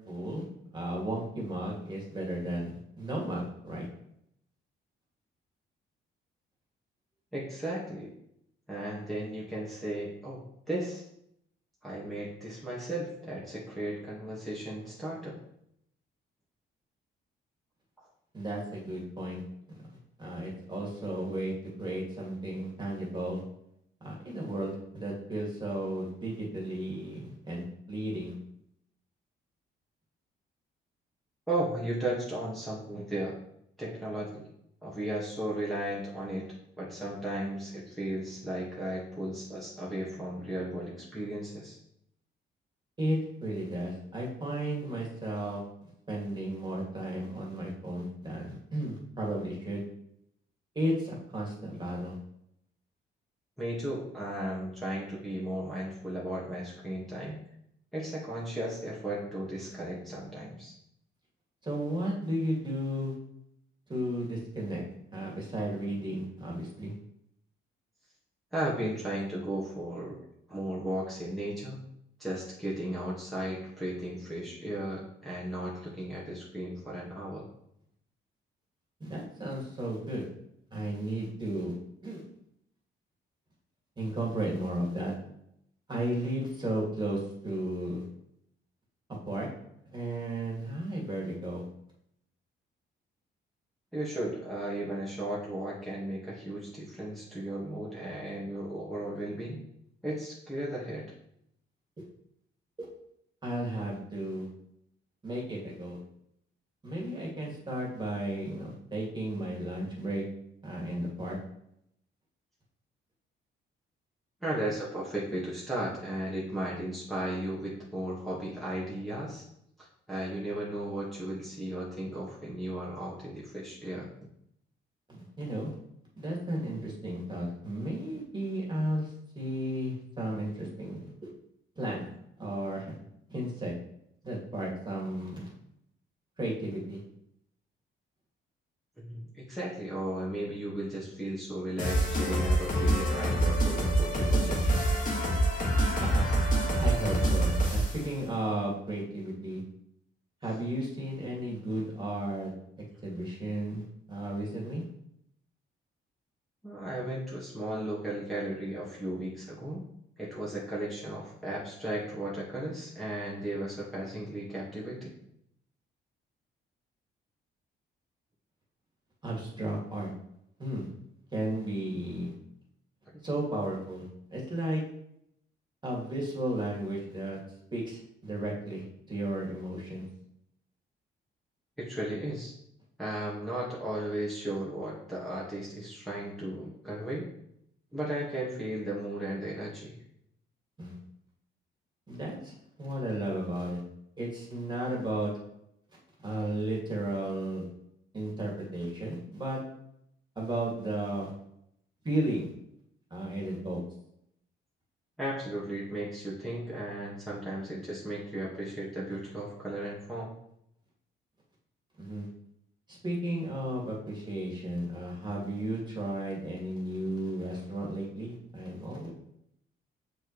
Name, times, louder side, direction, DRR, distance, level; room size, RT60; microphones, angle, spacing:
voice 1, 0.1-0.4 0.7-3.9 18.3-19.4 20.2-21.5 21.8-23.4 24.0-28.3 43.0-45.6 46.1-49.8 50.8-52.2 61.6-63.1 63.9-64.8 65.1-66.9 79.0-80.3 80.7-81.7 82.0-82.2 84.0-85.1 85.9-88.0 89.3-89.5 89.9-91.6 102.8-102.9 103.4-104.5 105.2-106.0 106.8-110.2 110.6-111.4 125.1-125.7 126.2-131.3 131.8-132.1 132.4-132.9 133.3-133.7 134.2-135.5 136.4-137.0 146.0-146.1 146.8-149.6 150.4-152.5 153.0-154.8 169.2-170.1 170.6-170.9 171.3-172.3 173.2-174.8 175.8-177.4 177.7-180.1 190.8-191.0 192.1-192.5 192.8-193.8 194.2-195.3 195.9-197.7 198.1-199.6 200.4-201.3 202.0-202.5 203.1-203.8 212.0-212.3 212.9-219.1, right 1 dB, 20° right, -3 dB, 2.3 m, -34 dB
voice 2, 7.3-8.1 8.7-11.0 11.8-15.4 31.5-33.4 33.8-34.5 34.8-36.5 36.8-41.8 53.6-57.4 57.9-60.7 68.5-70.1 70.5-71.9 72.2-77.5 93.9-99.6 100.0-101.1 114.4-119.4 119.8-124.1 139.0-144.6 156.6-159.8 160.2-165.1 181.8-182.5 183.0-187.3 187.9-190.0 205.2-210.3, right 1 dB, ahead, -7 dB, 1.6 m, -35 dB
sound 1, 141.8-148.1, right 1 dB, 40° left, 1.9 m, -26 dB
6.7 x 4.6 x 3.2 m, 0.74 s
cardioid pair, 90°, 20 cm